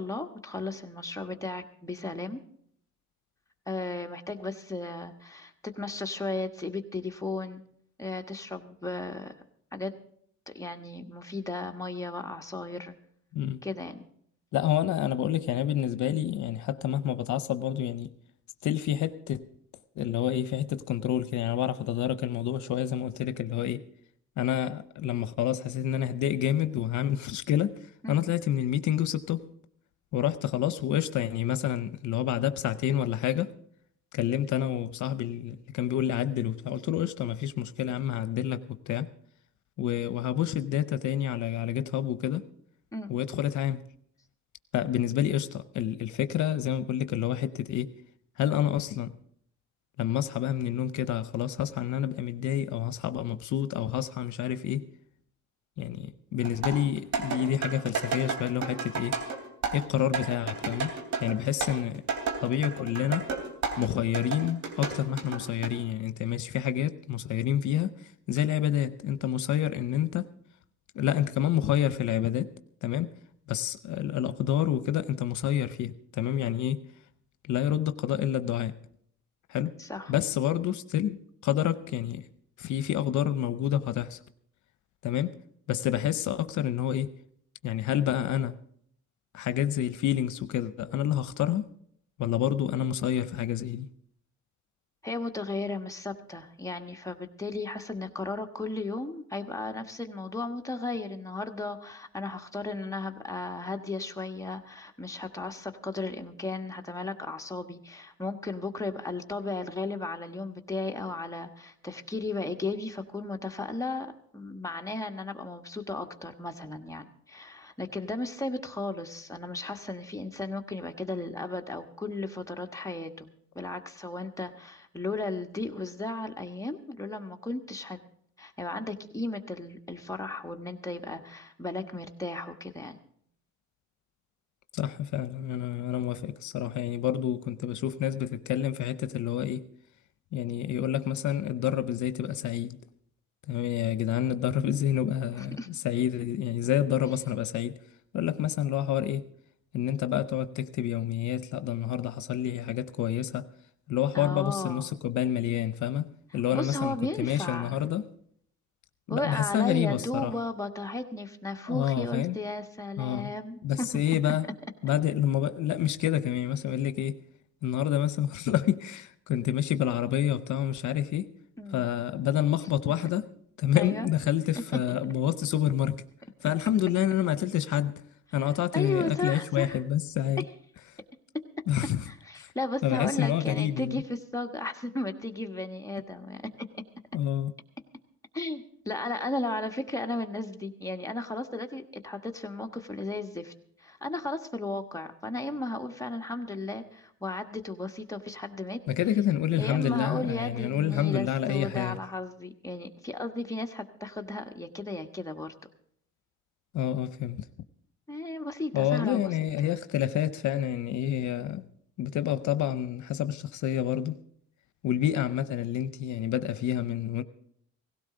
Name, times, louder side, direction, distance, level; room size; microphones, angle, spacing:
voice 1, 0.0-2.4 3.7-7.6 8.0-9.4 9.7-9.9 10.5-12.9 13.6-14.0 28.0-28.3 42.9-43.1 79.8-80.1 95.0-123.3 123.5-128.0 128.4-133.0 145.4-145.7 154.1-154.9 156.5-157.8 159.1-163.9 171.6-171.9 173.7-174.1 178.7-179.8 182.1-186.6 188.3-198.8 199.6-205.5 208.1-209.3, left 2 dB, 10° left, 1.4 m, -35 dB
voice 2, 14.5-18.1 18.6-19.5 20.0-23.8 24.4-27.8 28.1-29.5 30.1-33.5 34.1-39.1 39.8-42.5 43.1-43.8 44.7-47.9 48.4-49.1 50.0-54.9 55.8-59.2 59.7-60.9 61.2-62.0 62.4-63.3 63.8-67.9 68.3-70.3 70.9-72.5 72.8-73.1 73.5-76.8 77.5-78.8 79.5-79.7 80.1-81.2 81.4-82.2 82.6-84.2 85.0-85.3 85.7-87.1 87.6-88.6 89.3-91.6 92.2-93.9 134.7-139.7 140.3-142.8 143.5-147.7 148.1-149.2 149.7-153.5 153.9-156.1 156.3-158.0 159.1-160.3 161.7-162.4 163.0-163.3 163.6-164.5 164.8-167.2 167.6-171.3 171.7-173.3 173.6-176.0 176.4-177.9 178.3-180.4 181.7-182.0 182.4-182.5 182.8-184.0 187.1-187.5 198.9-202.0 206.7-207.4 208.7-211.6 212.0-214.2 214.8-217.2, left 11 dB, 75° left, 0.7 m, -28 dB
sound 1, 56.4-63.9 64.1-65.7, right 4 dB, 70° right, 3.0 m, -32 dB
17.0 x 16.5 x 3.8 m
cardioid pair, 90°, 30 cm